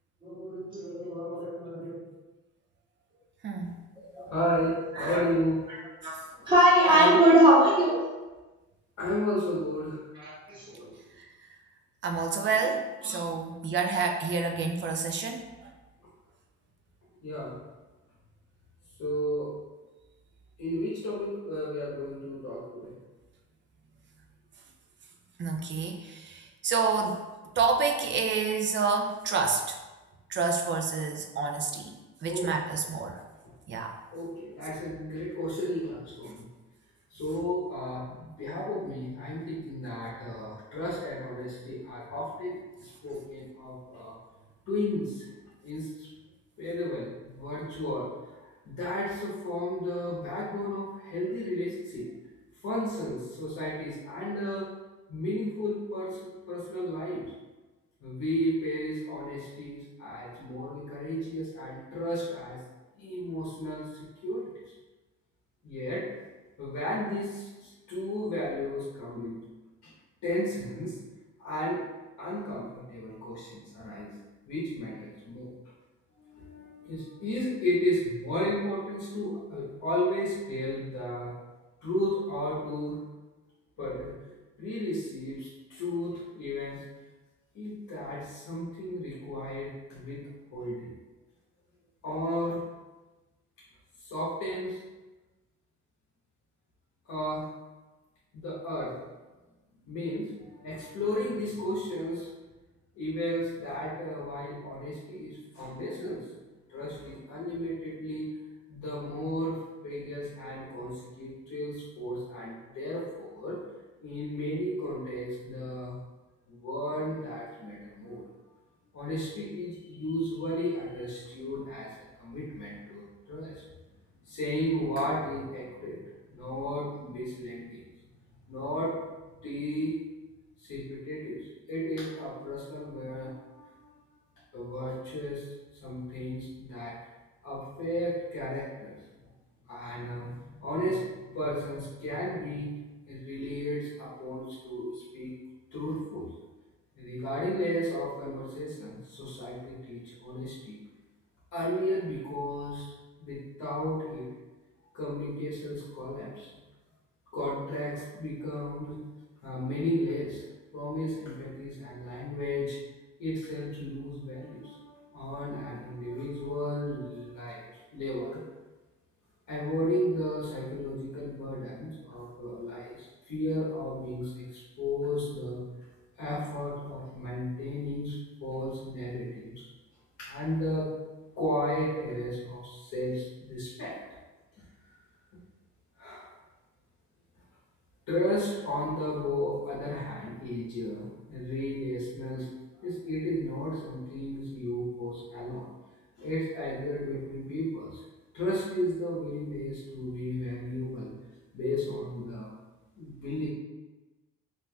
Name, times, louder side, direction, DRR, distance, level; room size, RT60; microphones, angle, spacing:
voice 1, 0.2-2.0 4.1-4.3 5.0-5.2 6.0-6.1 6.5-8.0 10.2-10.9 13.0-13.2, right 1 dB, 15° right, -8 dB, 1.3 m, -22 dB
voice 2, 3.4-3.7 5.0-5.2 6.0-6.1 6.9-7.2 11.2-11.3 12.0-15.7 25.4-27.2 27.6-29.8 30.3-31.9 32.2-33.2 33.7-33.9, right 4 dB, 40° right, 3 dB, 0.4 m, -29 dB
voice 3, 4.3-5.6 9.0-10.1 17.2-17.6 19.0-19.5 20.6-22.9 32.2-32.5 34.1-36.5 37.1-42.5 42.8-44.2 44.7-45.3 45.6-46.1 46.6-48.1 48.3-52.1 52.6-54.7 55.1-57.2 58.0-62.6 63.0-63.9 64.2-64.7 65.6-66.1 66.6-69.4 69.8-69.9 70.2-71.0 71.4-71.8 72.2-74.1 74.5-75.5 76.2-81.3 81.8-83.0 83.8-84.3 84.6-86.8 87.5-90.9 92.0-92.6 94.0-94.8 97.1-97.5 98.3-98.9 99.9-102.3 102.9-106.3 106.7-108.3 108.7-109.6 109.8-113.6 114.0-116.0 116.5-118.2 118.9-123.6 124.2-126.0 126.3-127.8 128.5-130.0 130.6-134.0 134.5-135.5 135.8-136.9 137.4-139.0 139.7-142.7 143.1-145.3 145.7-146.3 147.0-150.8 151.5-152.9 153.2-154.2 154.9-156.6 157.3-159.0 159.4-160.4 160.7-162.8 163.2-168.4 169.5-175.6 176.2-179.7 180.2-180.9 181.4-183.9 186.0-186.3 188.1-192.5 192.8-195.7 196.2-198.0 198.3-201.1 201.5-202.5 203.0-203.5, left 1 dB, 65° left, -8 dB, 1.0 m, -34 dB
3.3 x 2.6 x 2.2 m, 1.2 s
cardioid pair, 90°, 30 cm